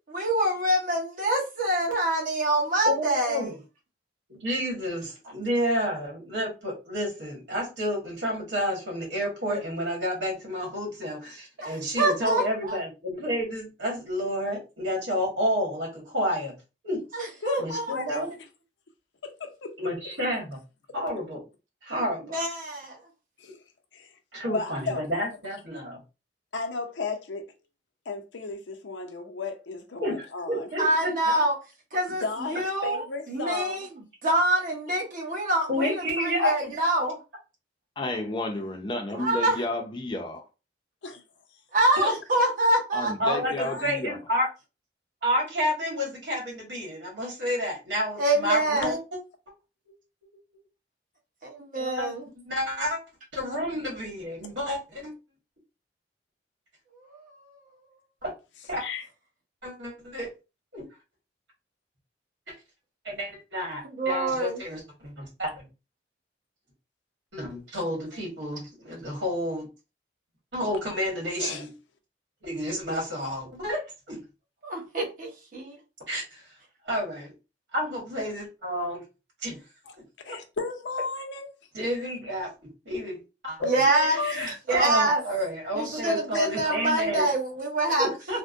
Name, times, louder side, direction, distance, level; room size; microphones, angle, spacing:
voice 1, 0.1-3.5 11.6-12.8 17.1-17.8 22.3-23.0 30.8-31.5 31.9-32.2 32.5-33.0 33.3-33.9 34.2-37.2 39.2-39.6 41.7-43.4 48.2-49.0 51.4-52.3 57.1-57.3 63.8-64.6 74.6-75.8 83.7-84.2 84.7-85.2 85.7-88.1, right 1 dB, 50° right, 1.0 m, -25 dB
voice 2, 2.8-3.5 4.3-16.5 16.8-17.0 17.6-18.3 19.8-20.6 20.9-21.4 21.8-22.3 24.3-26.0 30.0-30.2 30.5-31.1 35.7-36.7 42.0-42.1 43.2-44.5 45.2-49.0 51.8-52.1 52.4-53.0 53.3-55.1 58.2-58.3 58.7-58.8 59.6-60.3 60.7-60.8 63.0-65.6 67.3-69.7 70.5-71.7 72.4-74.2 76.1-76.4 76.8-77.3 77.7-79.0 79.4-79.6 80.3-80.4 81.7-83.6 84.2-87.3 88.0-88.4, equal, 80° right, 1.6 m, -30 dB
voice 3, 17.4-18.3 19.2-19.9 23.4-23.6 23.9-24.1 24.5-25.0 26.5-27.5 28.1-30.7 32.2-33.8 41.0-41.2 43.4-43.9 58.8-59.1 71.4-71.7 79.9-80.0 80.2-81.5 83.6-84.5, left 4 dB, 85° left, 0.6 m, -34 dB
voice 4, 38.0-40.5 42.9-44.2, left 2 dB, 25° left, 0.5 m, -32 dB
3.5 x 2.1 x 2.5 m
head